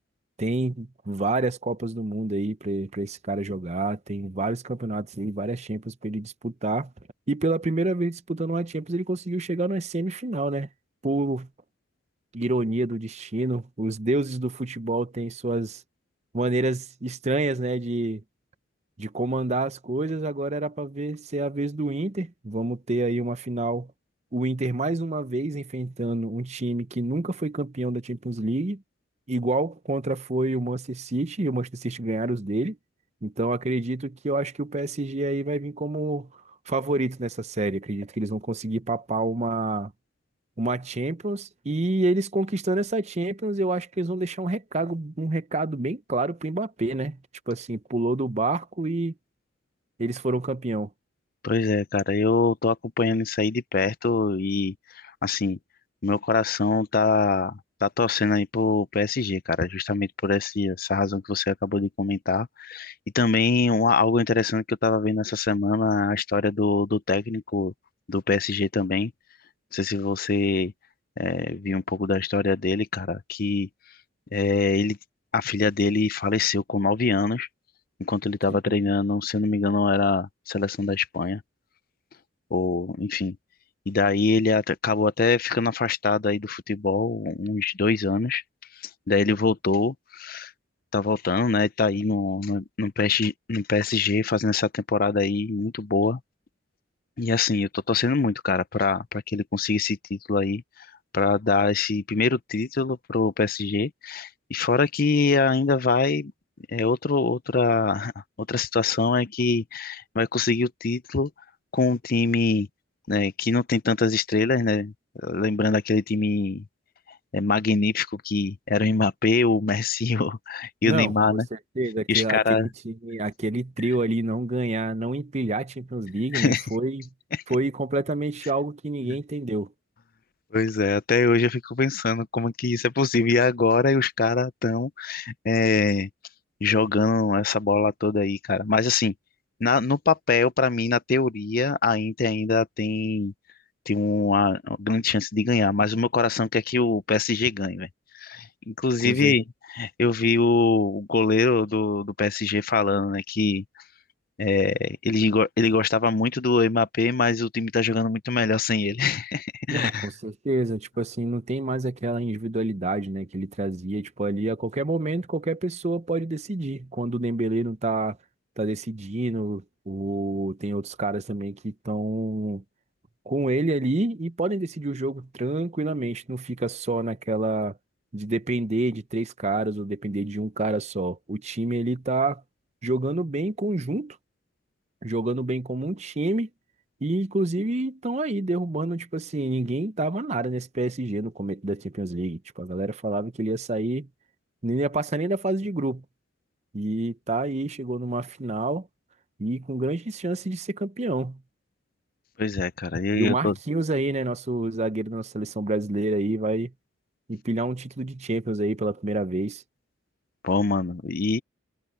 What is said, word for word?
Tem várias Copas do Mundo aí para esse cara jogar, tem vários campeonatos aí, várias Champions para ele disputar. E pela primeira vez disputando uma Champions, ele conseguiu chegar na semifinal, né? Por ironia do destino, os deuses do futebol têm suas maneiras estranhas, né, de, de comandar as coisas. Agora era para ver ser a vez do Inter. Vamos ter aí uma final, o Inter mais uma vez enfrentando um time que nunca foi campeão da Champions League, igual contra foi o Manchester City, e o Manchester City ganharam os dele. Então acredito que eu acho que o P S G aí vai vir como favorito nessa série. Acredito que eles vão conseguir papar uma uma Champions, e eles conquistando essa Champions, eu acho que eles vão deixar um recado, um recado bem claro pro Mbappé, né? Tipo assim, pulou do barco e eles foram campeão. Pois é, cara, eu tô acompanhando isso aí de perto e, assim, meu coração tá, tá torcendo aí pro P S G, cara, justamente por esse, essa razão que você acabou de comentar. E também um- algo interessante que eu tava vendo essa semana, a história do, do técnico do P S G também. Não sei se você eh, viu um pouco da história dele, cara, que eh, ele, a filha dele faleceu com nove anos, enquanto ele estava treinando, se eu não me engano, era a seleção da Espanha, ou enfim. E daí ele até- acabou até ficando afastado aí do futebol uns dois anos. Daí ele voltou, tá voltando, né? Tá aí no, no, no P S G, no P S G fazendo essa temporada aí muito boa. E assim, eu tô torcendo muito, cara, pra, pra que ele consiga esse título aí, pra dar esse primeiro título pro P S G. E fora que ainda vai, é outro, outra, outra situação é que vai conseguir o título com um time, né, que não tem tantas estrelas, né? Lembrando aquele time é, magnífico que era o Mbappé, o Messi e o, e o Não, Neymar, com né? certeza, E os aquele, aquele caras, time, aquele trio ali não ganhar, não empilhar a Champions League, né? Foi, foi completamente algo que ninguém entendeu. pois é, até hoje eu fico pensando como que isso é possível. E agora os caras estão jogando essa bola toda aí, cara. Mas assim, na- no papel, pra mim, na teoria, a Inter ainda tem, tem uma, uma grande chance de ganhar. Mas o meu coração quer que o P S G ganhe, velho. Com Inclusive, certeza. eu vi o goleiro do, do P S G falando, né, que é, ele, go- ele gostava muito do Mbappé, mas o time tá jogando muito melhor sem ele. Não, com certeza. Tipo assim, não tem mais aquela individualidade, né, que ele trazia. Tipo, ali a qualquer momento, qualquer pessoa pode decidir. Quando o Dembélé não tá, tá decidindo, o... tem outros caras também que estão com ele ali e podem decidir o jogo tranquilamente. Não fica só naquela de depender de três caras ou depender de um cara só. O time ele tá jogando bem em conjunto, jogando bem como um time. E, inclusive, estão aí derrubando, tipo assim, ninguém tava nada nesse P S G no começo da Champions League. Tipo, a galera falava que ele ia sair, nem ia passar nem da fase de grupo. E tá aí, chegou numa final e com grande chance de ser campeão. Pois é, cara, E e o eu tô, Marquinhos aí, né, nosso zagueiro da nossa seleção brasileira aí, vai empilhar um título de Champions aí pela primeira vez. pô, mano,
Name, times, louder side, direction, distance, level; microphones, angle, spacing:
voice 1, 0.4-6.9 7.3-10.7 11.0-11.5 12.3-15.8 16.3-18.2 19.0-23.9 24.3-28.8 29.3-32.8 33.2-36.3 36.7-39.9 40.6-47.2 47.5-49.1 50.0-50.9 120.8-121.4 121.8-122.6 122.8-127.1 127.5-129.7 149.0-149.3 159.7-168.2 168.6-172.6 173.3-177.7 178.1-182.4 182.8-184.2 185.0-186.5 187.0-194.1 194.6-196.0 196.7-198.9 199.4-201.4 203.1-206.7 207.3-209.6, right 2 dB, 35° right, 0.7 m, -28 dB
voice 2, 51.4-55.6 56.0-67.7 68.1-69.1 69.7-70.7 71.2-73.7 74.3-75.0 75.3-77.5 78.0-81.4 82.5-83.4 83.9-88.4 89.1-90.5 90.9-96.2 97.2-100.6 101.1-106.3 106.7-108.1 108.4-111.3 111.7-112.7 113.1-114.9 115.2-116.6 117.3-121.5 122.1-122.7 126.3-126.6 127.3-127.4 129.1-129.2 130.5-136.1 136.6-139.1 139.6-143.3 143.9-147.9 148.1-149.4 149.7-153.6 154.4-160.1 202.4-203.5 210.4-211.4, left 4 dB, 45° left, 0.6 m, -23 dB
head